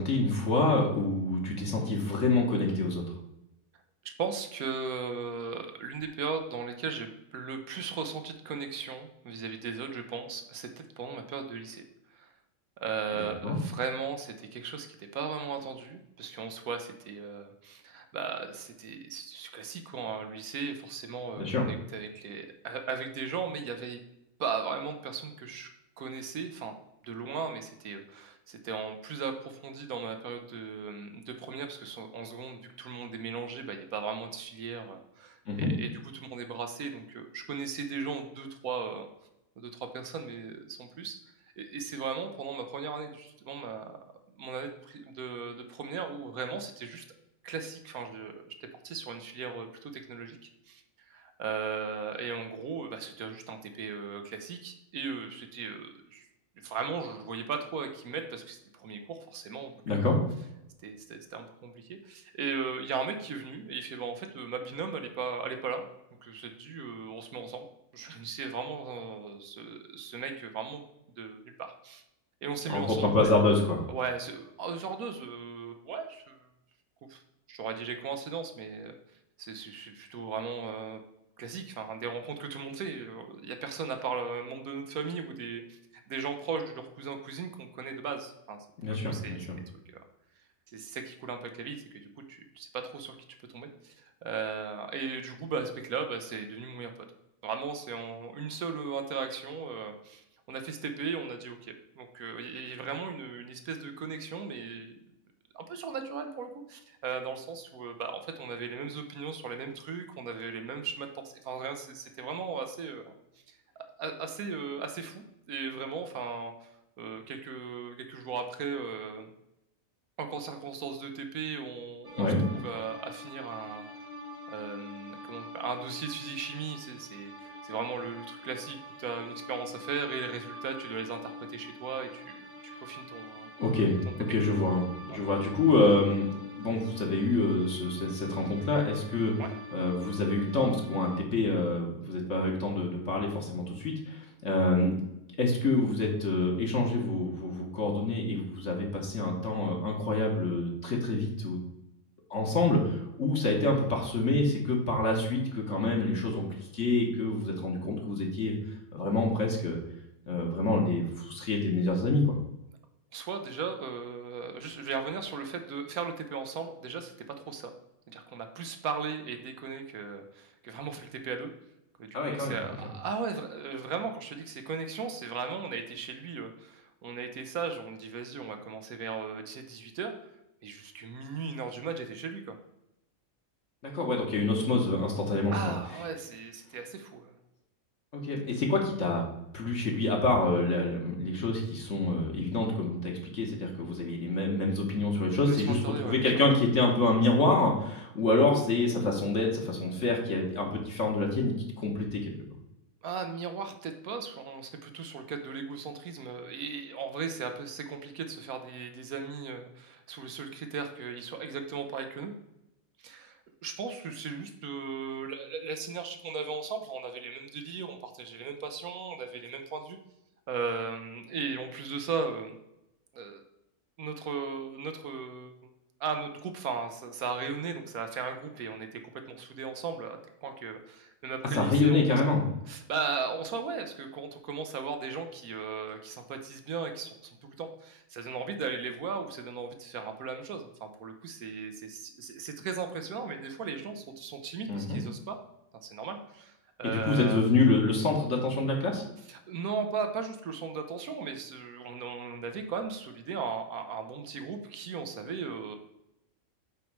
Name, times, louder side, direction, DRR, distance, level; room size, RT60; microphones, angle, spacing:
voice 1, 0.0-3.0 13.4-13.6 21.4-21.7 35.5-35.7 59.9-60.2 72.7-73.8 88.8-89.6 122.2-122.4 133.6-139.3 139.7-145.0 145.4-151.6 152.3-156.5 156.7-158.5 158.9-159.8 160.3-162.3 172.1-172.6 183.8-185.7 188.1-189.2 189.5-202.2 231.5-232.4 244.7-245.0 246.9-249.0, left 2 dB, 60° left, 0 dB, 1.5 m, -27 dB
voice 2, 4.0-11.8 12.1-12.3 12.8-14.9 15.1-24.0 24.4-25.7 26.0-26.7 27.0-39.1 39.6-41.2 41.6-44.0 44.4-47.0 47.4-48.5 48.8-50.4 50.7-50.8 51.1-56.3 56.6-60.0 60.8-65.9 66.2-67.7 67.9-70.8 71.2-72.0 72.4-73.3 73.9-76.5 77.1-77.2 77.5-78.9 79.4-81.0 81.4-88.6 88.9-89.5 90.7-93.2 93.5-96.9 97.4-104.9 105.5-113.1 113.5-113.6 114.0-116.7 117.0-119.3 120.2-123.9 124.5-132.5 132.8-133.5 134.1-134.2 135.1-135.2 139.4-139.5 163.1-167.1 167.5-167.7 168.1-171.5 172.0-180.1 180.6-182.6 185.5-187.3 195.5-196.3 203.0-212.3 213.0-220.0 220.5-222.6 223.1-223.4 224.0-225.7 226.0-229.0 229.3-232.2 232.7-245.4 245.8-247.4 249.3-255.8, right 5 dB, 90° right, 7 dB, 1.3 m, -37 dB
sound 1, 122.0-141.2, left 1 dB, 25° right, 0.5 m, -45 dB
8.3 x 3.1 x 4.7 m, 0.86 s
omnidirectional pair, 1.5 m